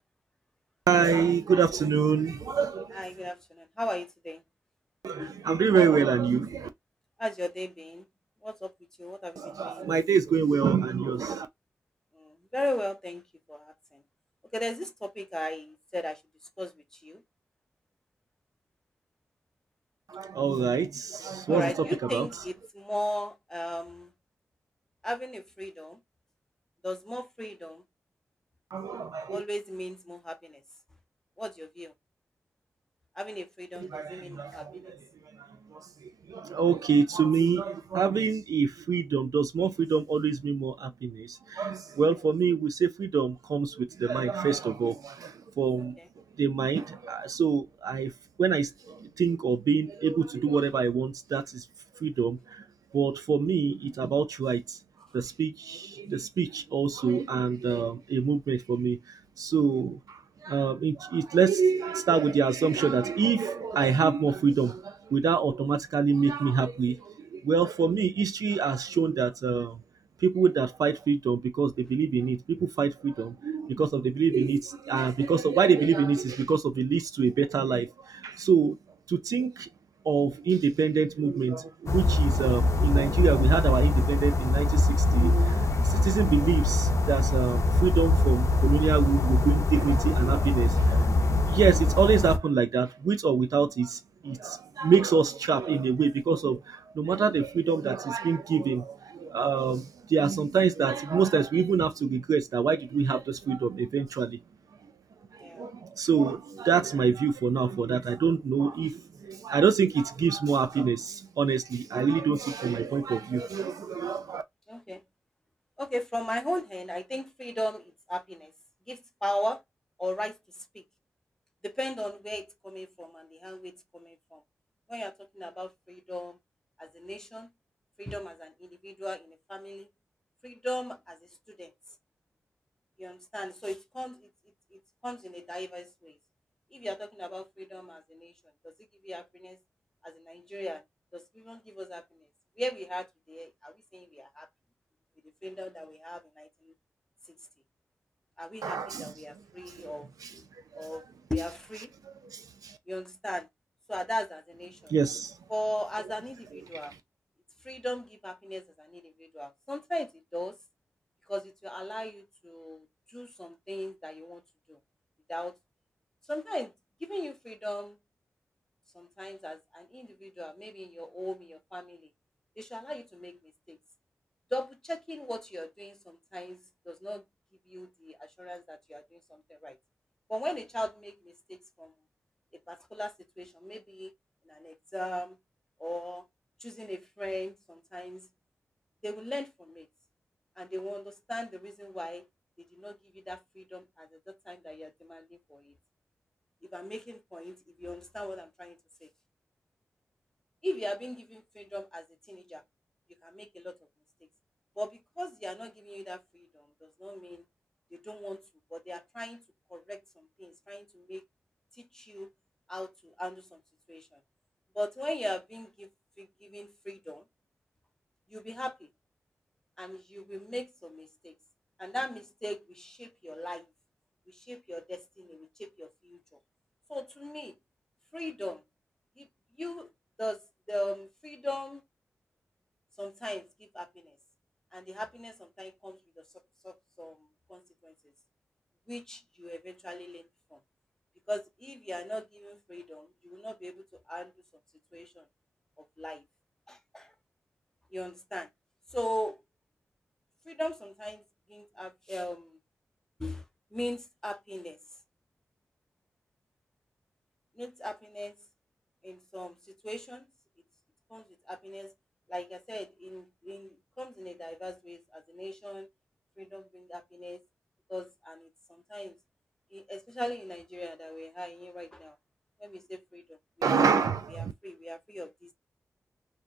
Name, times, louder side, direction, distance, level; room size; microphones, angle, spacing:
voice 1, 0.9-3.0 5.0-6.7 9.4-11.5 20.1-21.7 22.1-22.3 28.7-29.4 33.9-35.0 35.4-46.0 46.4-48.1 48.4-51.6 52.0-52.6 52.9-54.8 55.1-59.0 59.4-69.8 70.2-78.8 79.1-79.7 80.1-104.4 105.3-114.4 148.6-149.1 149.8-149.9 150.2-150.3 150.7-150.9 152.3-152.8 154.9-155.3 273.6-274.5, right 6 dB, 85° right, 0.4 m, -26 dB
voice 2, 2.9-4.4 5.2-5.3 7.2-8.0 8.4-8.7 9.0-9.9 12.1-14.0 14.5-16.2 16.6-17.2 21.5-24.1 25.0-26.0 26.8-27.8 29.3-30.6 31.4-31.9 33.1-34.9 46.0-46.1 105.4-105.6 114.7-115.0 115.8-118.5 118.9-119.6 120.0-120.8 121.6-124.4 124.9-126.4 126.8-127.5 128.0-129.9 130.4-131.7 133.0-134.3 134.7-136.2 136.7-138.3 138.6-138.7 139.0-139.6 140.0-140.8 141.1-142.3 142.6-144.5 145.4-146.7 148.4-150.1 150.3-150.4 150.7-151.0 151.3-151.9 152.9-153.5 153.9-154.9 155.5-156.9 157.6-160.6 161.3-164.4 164.7-164.8 165.3-165.6 166.3-166.7 167.0-168.0 168.9-172.1 172.6-173.8 174.5-177.2 177.7-179.8 180.3-181.9 182.7-184.1 184.5-185.4 185.8-186.3 186.6-188.3 189.0-189.9 190.6-192.3 192.6-195.7 196.6-199.1 200.6-202.6 203.2-203.8 204.8-207.4 207.9-208.4 208.7-209.4 209.7-211.2 211.8-212.3 212.7-213.6 213.9-214.2 214.7-215.9 216.2-217.2 218.3-218.9 219.8-221.3 221.8-223.7 224.3-226.2 226.9-227.5 228.1-228.6 229.2-229.3 229.6-229.9 230.2-231.8 233.0-234.2 234.7-236.2 236.6-237.2 237.5-237.9 238.9-240.6 241.3-244.3 244.9-245.2 245.8-246.2 246.7-247.1 247.9-248.5 248.9-249.4 250.5-251.2 251.5-252.6 253.2-253.4 253.7-254.8 257.6-258.3 259.0-259.6 259.8-260.3 261.1-261.9 262.3-265.9 266.4-267.4 267.9-269.2 269.7-272.2 272.6-275.5, left 1 dB, 10° left, 0.7 m, -38 dB
sound 1, 81.9-92.4, left 2 dB, 60° left, 0.5 m, -23 dB
2.7 x 2.1 x 2.4 m
cardioid pair, 60°, 6 cm